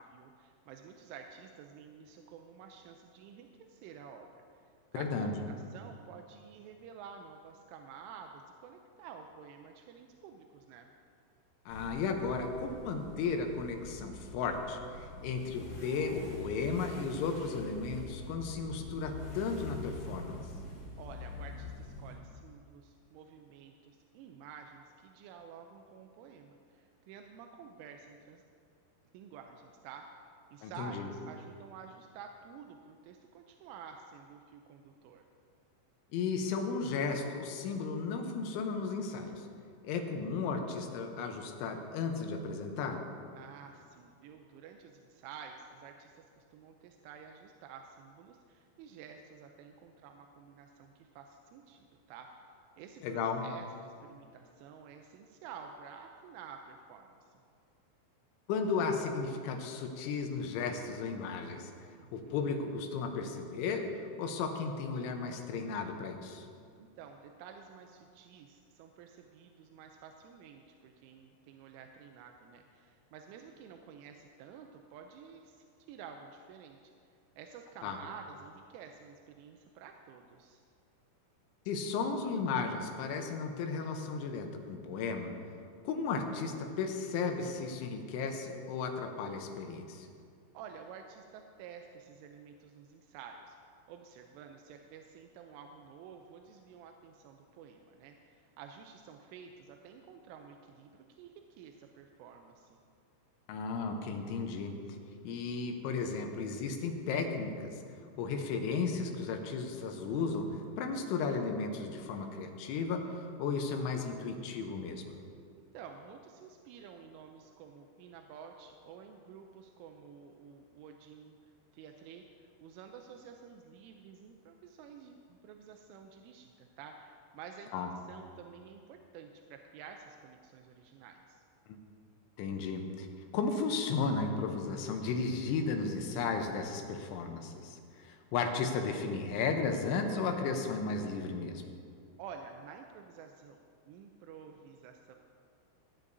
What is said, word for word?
viu? Mas muitos artistas veem isso como uma chance de enriquecer a obra. Cada Verdade. publicação pode revelar novas camadas e conectar o poema a diferentes públicos, né? Ah, e agora, como manter a conexão forte entre o tema, o poema e os outros elementos quando se mistura tanto na performance? Olha, o artista escolhe símbolos, movimentos e imagens que dialogam com o poema, criando uma conversa entre as linguagens, tá? Entendi. Ensaios ajudam a ajustar tudo para o texto continuar sendo o fio condutor. E se algum gesto ou símbolo não funciona nos ensaios, é comum o artista ajustar antes de apresentar? Ah, sim, viu? Durante os ensaios, os artistas costumam testar e ajustar símbolos e gestos até encontrar uma combinação que faça sentido, tá? Esse processo de Legal. experimentação é essencial para afinar a performance. Quando há significados sutis nos gestos ou imagens, o público costuma perceber ou só quem tem um olhar mais treinado para isso? Então, detalhes mais sutis são percebidos mais facilmente por quem tem olhar treinado, né? Mas mesmo quem não conhece tanto pode sentir algo diferente. Essas Tá. camadas enriquecem a experiência para todos. Se sons ou imagens parecem não ter relação direta com o poema, como o artista percebe se isso enriquece ou atrapalha a experiência? Olha, o artista testa esses elementos nos ensaios, observando se acrescentam algo novo ou desviam a atenção do poema, né? Ajustes são feitos até encontrar um equilíbrio que enriqueça a performance. Ah, ok, entendi. E, por exemplo, existem técnicas ou referências que os artistas usam para misturar elementos de forma criativa ou isso é mais intuitivo mesmo? Então, muitos se inspiram em nomes como Pinabot ou em grupos como o o Odin Theatre, usando associações livres e improvisações de improvisação dirigida, tá? Mas a intuição Ah, também é importante para criar essas conexões originais. entendi. Como funciona a improvisação dirigida nos ensaios dessas performances? O artista define regras antes ou a criação é mais livre mesmo? Olha, na improvisação, improvisação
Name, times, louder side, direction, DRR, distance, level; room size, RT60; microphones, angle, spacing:
voice 1, 0.0-4.3 4.6-4.7 4.9-10.9 21.0-28.4 29.1-35.3 43.3-52.5 52.8-57.4 61.9-62.4 66.8-76.9 77.4-80.6 90.5-93.6 93.9-102.8 115.6-131.4 142.2-145.2, right 6 dB, 90° right, 4 dB, 3.1 m, -51 dB
voice 2, 4.9-5.3 11.7-20.4 30.6-31.1 36.1-39.5 39.8-43.0 53.0-53.4 58.5-61.7 62.1-63.9 64.2-66.5 77.8-78.0 81.7-85.3 85.8-90.1 103.5-104.8 105.2-107.8 108.2-110.5 110.8-115.2 127.7-127.9 131.7-131.8 132.4-133.1 133.3-141.6, left 4 dB, 80° left, 4 dB, 3.2 m, -34 dB
sound 1, 11.7-22.2, left 2 dB, 45° left, 2.5 m, -45 dB
18.0 x 10.0 x 2.7 m, 2.3 s
omnidirectional pair, 5.5 m